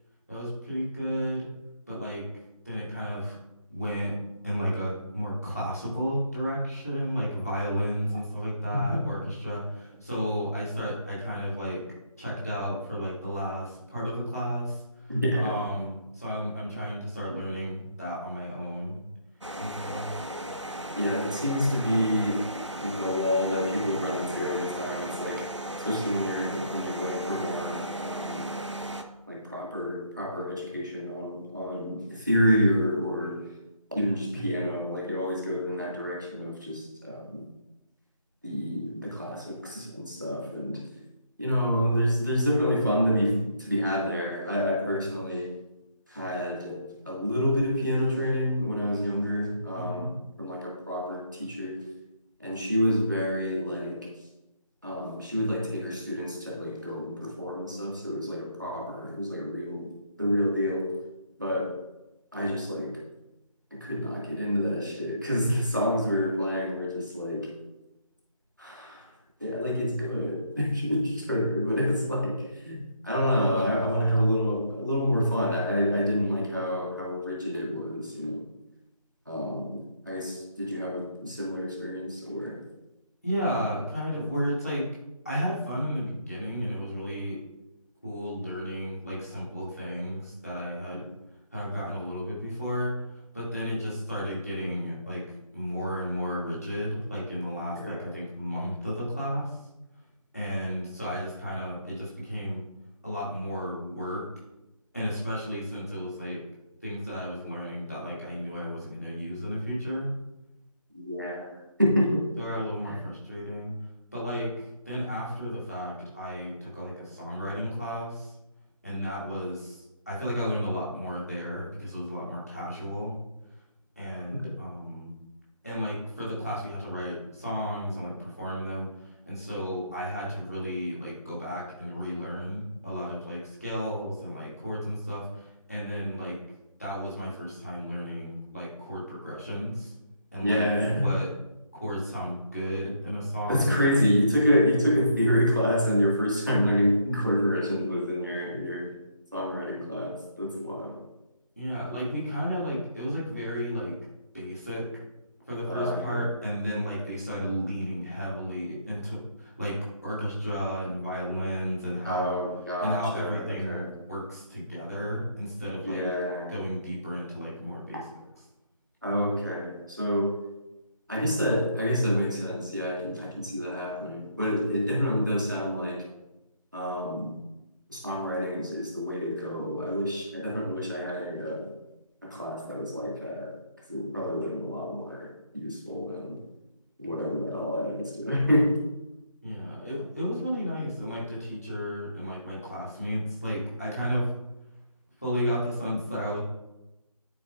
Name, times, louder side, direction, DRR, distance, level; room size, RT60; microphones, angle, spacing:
voice 1, 0.3-1.5 1.9-2.3 2.6-3.4 3.7-4.1 4.4-11.8 12.2-19.0 19.6-20.1 49.8-50.2 73.5-73.9 83.2-84.9 85.2-87.4 88.0-91.0 91.5-93.1 93.3-95.2 95.5-99.6 100.3-102.6 103.0-104.2 104.9-106.4 106.8-110.1 112.4-113.7 114.1-118.3 118.8-123.2 124.0-125.1 125.6-136.4 136.8-140.0 140.3-141.3 141.7-144.0 151.6-154.0 154.3-154.8 155.5-159.8 160.0-162.4 162.8-166.0 166.5-168.0 189.4-194.3 195.2-196.4, equal, 25° left, -7 dB, 2.1 m, -33 dB
voice 2, 8.7-9.1 15.1-15.6 21.0-22.5 22.8-25.5 25.8-28.4 29.3-33.5 33.9-37.4 38.4-40.8 41.4-45.5 46.1-50.1 50.4-51.9 52.4-54.1 54.8-59.9 60.2-61.0 61.4-61.8 62.3-63.0 63.7-67.5 68.6-69.1 69.4-78.4 79.3-82.6 90.9-91.0 97.7-98.1 110.9-111.5 111.8-112.3 112.8-113.0 124.3-124.5 140.4-141.2 143.5-148.9 149.3-151.0 155.7-156.3 162.0-163.9 165.8-166.6 169.0-170.4 171.1-176.0 176.7-177.4 177.9-181.7 182.2-183.6 183.9-186.4 187.0-188.8, equal, 30° right, -4 dB, 1.7 m, -28 dB
sound 1, 19.4-29.0, right 1 dB, 50° right, 0.8 m, -36 dB
10.0 x 8.0 x 2.4 m, 0.97 s
figure-of-eight pair, 180°, 19 cm